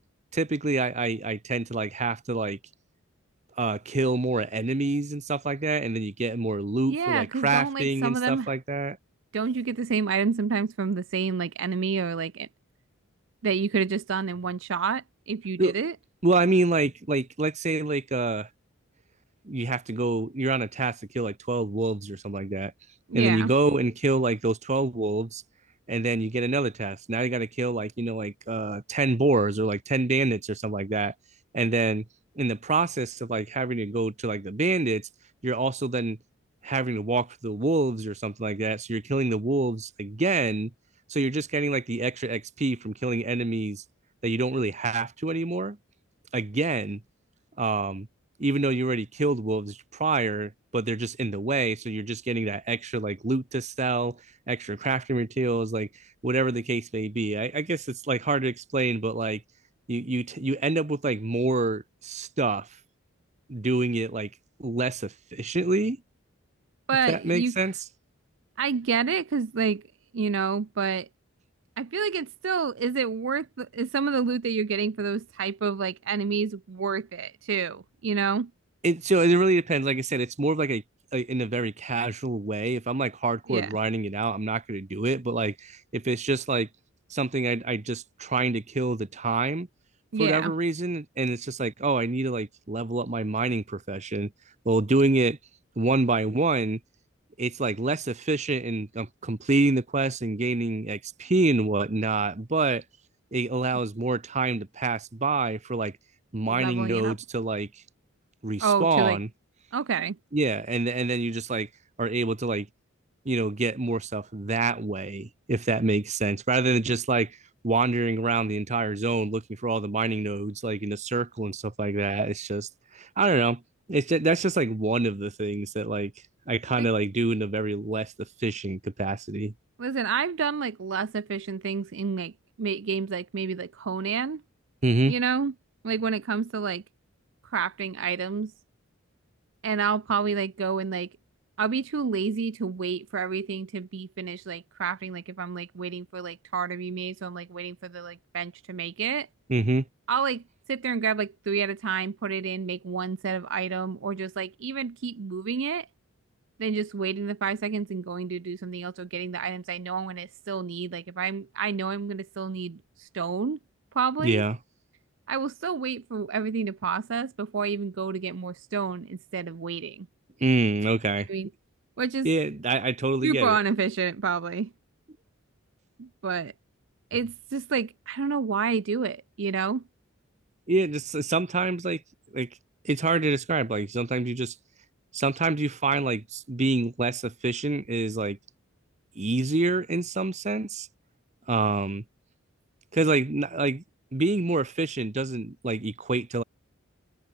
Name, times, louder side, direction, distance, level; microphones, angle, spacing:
voice 1, 0.3-2.6 3.6-9.0 15.6-15.7 16.2-18.5 19.4-22.7 23.1-25.4 25.9-31.1 31.5-32.0 32.4-35.1 35.4-36.2 36.6-40.7 41.1-43.8 44.2-45.8 46.3-47.0 47.6-48.1 48.4-54.2 54.5-55.9 56.2-59.4 59.9-62.7 63.5-64.3 64.6-66.0 67.1-67.7 78.8-80.8 81.1-86.7 87.1-89.7 90.2-94.3 94.6-95.4 95.8-96.8 97.4-102.8 103.3-105.9 106.3-107.7 108.4-109.3 110.3-111.7 112.0-112.7 113.2-117.4 117.6-123.6 123.9-126.1 126.5-129.5 134.8-135.1 149.5-149.8 164.2-164.6 170.4-171.3 172.2-173.6 180.7-182.0 182.3-182.5 182.8-184.5 185.1-188.4 189.2-190.9 191.5-192.0 192.9-193.8 194.1-196.4, right 3 dB, 35° right, 0.9 m, -26 dB
voice 2, 6.9-8.5 9.3-12.5 13.4-15.9 23.1-23.5 66.9-67.5 68.6-69.8 70.1-71.1 71.8-78.5 83.5-83.7 90.1-90.5 106.5-107.1 108.6-109.2 109.7-110.2 126.8-126.9 129.8-132.3 132.6-134.4 135.1-135.5 135.8-136.8 137.5-138.5 139.6-141.1 141.6-149.3 150.1-150.4 150.7-155.9 156.6-163.6 164.0-164.4 165.3-170.1 171.3-171.5 172.0-172.3 173.2-174.7 176.0-176.5 177.1-179.8, right 6 dB, 60° right, 0.5 m, -28 dB
head